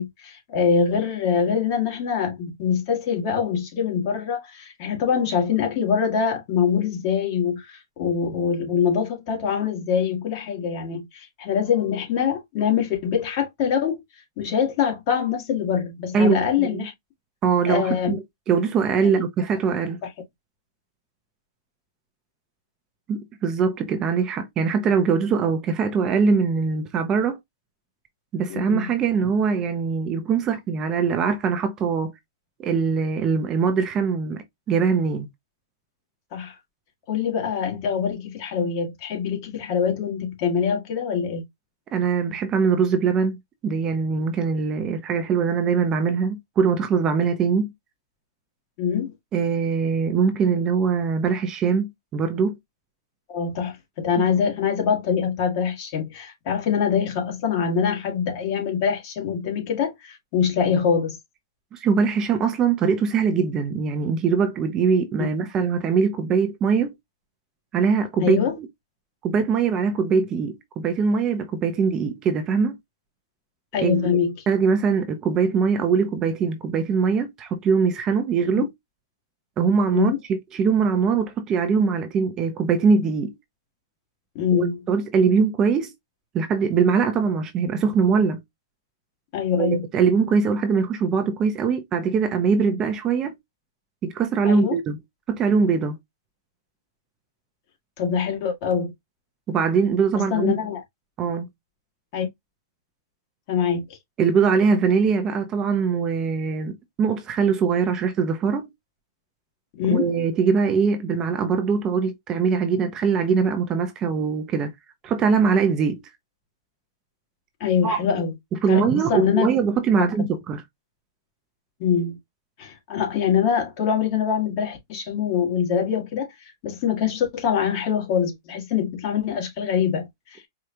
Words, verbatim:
آآ غير غير كده إن إحنا نستسهل بقى ونشتري من برّه، إحنا طبعًا مش عارفين الأكل برّه ده معمول إزاي و و وال والنضافة بتاعته عاملة إزاي وكل حاجة، يعني إحنا لازم إن إحنا نعمل في البيت حتى لو مش هيطلع الطعم نفس اللي برّه، بس على أيوه، الأقل إن إحنا آه، لو آآ حتى جودته أقل أو كفاءته أقل. صحيح. بالضبط كده، عندِك حق، يعني حتى لو جودته أو كفاءته أقل من بتاع برّه، بس أهم إمم. حاجة إن هو يعني يكون صحّي، على الأقل أبقى عارفة أنا حاطة ال الم المواد الخام جايباها منين. صح. قولي لي بقى أنتِ أخبارِك إيه في الحلويات؟ بتحبي ليكِ في الحلويات وإنِّك تعمليها وكده والّا إيه؟ أنا باحب أعمل رز بلبن، دي يعني يمكن ال الحاجة الحلوة اللي أنا دايمًا باعملها، كل ما تخلص باعملها تاني. إمم. آآ ممكن اللي هو بلح الشام برضه. آه تحفة، ده أنا عايزة أنا عايزة بقى الطريقة بتاعة بلح الشام، تعرفي إن أنا دايخة أصلًا على إن أنا حد يعمل بلح الشام قدّامي كده ومش لاقية خالص. بُصّي، هو بلح الشام أصلًا طريقته سهلة جدًا، يعني أنتِ يا دوبك بتجيبي إمم. م مثلًا لو هتعملي كوباية مَيّة عليها كوباية أيوه. كوباية مَيّة يبقى عليها كوباية دقيق، كوبايتين مَيّة يبقى كوبايتين دقيق، كده فاهمة؟ آآ أيوه فاهماكِ. تاخدي مثلًا كوباية مَيّة أو قولي كوبايتين، كوبايتين مَيّة تحطيهم يسخنوا يغلوا وهُم على النار، إمم. تش تشيليهم من على النار وتحطي عليهم معلقتين آآ كوبايتين الدقيق، إمم. وتقعدي تقلبيهم كويس لحد بالمعلقة طبعًا عشان هيبقى سخن مولّع. أيوه، أيوه. آآ تقلبيهم كويس أوي لحد ما يخشوا في بعض كويس أوي، بعد كده أمّا يبرد بقى شوية يتكسر عليهم أيوه. بيضة، تحطي عليهم بيضة، طب ده حلو أوي، وبعدين البيضة طبعًا أصلًا إن عليها أنا آه، أيوه سامعاكِ. البيضة عليها فانيليا بقى طبعًا ونقطة خل صغيرة عشان ريحة الزفارة، إمم. وتيجي بقى إيه بالمعلقة برضه تقعدي تعملي عجينة تخلّي العجينة بقى متماسكة وكده، تحطي عليها معلقة زيت، أيوه حلو أوي. وفي تعرفي المَيّة أصلًا إن وفي أنا المَيّة باحط معلقتين سكر. إمم. أنا يعني أنا طول عمري إن أنا باعمل بلح الشام و والزلابية وكده، بس ما كانتش بتطلع معايا حلوة خالص، باحس إن بتطلع مني أشكال غريبة.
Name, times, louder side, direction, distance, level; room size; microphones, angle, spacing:
voice 1, 0.0-14.0 14.4-16.9 17.6-18.2 19.0-19.2 20.0-20.1 28.5-28.9 36.3-36.5 37.1-41.4 48.8-49.1 53.3-61.2 65.2-65.3 68.2-68.5 73.7-74.3 78.5-78.7 79.9-80.2 84.3-84.8 89.3-89.8 94.4-94.8 98.0-98.9 100.1-100.8 102.1-102.3 103.5-104.0 109.7-110.1 117.6-118.3 118.7-118.8 119.1-119.5 120.0-120.1 121.8-122.2 122.6-130.5, left 7 dB, 45° left, 1.7 m, -24 dB
voice 2, 16.1-16.9 17.4-18.2 18.5-20.0 23.1-27.4 28.3-32.1 32.6-35.3 41.9-43.4 43.6-47.7 49.3-52.6 61.7-66.9 67.7-68.7 69.2-72.8 73.8-74.2 74.5-78.7 79.6-83.3 84.5-85.9 86.3-88.4 89.5-93.4 94.0-95.0 95.3-96.0 99.5-100.5 101.2-101.5 104.2-108.7 109.9-114.7 115.0-116.0 117.8-118.2 118.6-120.6, right 5 dB, 25° right, 0.7 m, -22 dB
4.7 x 2.4 x 2.8 m
hypercardioid pair, 135°, 2 cm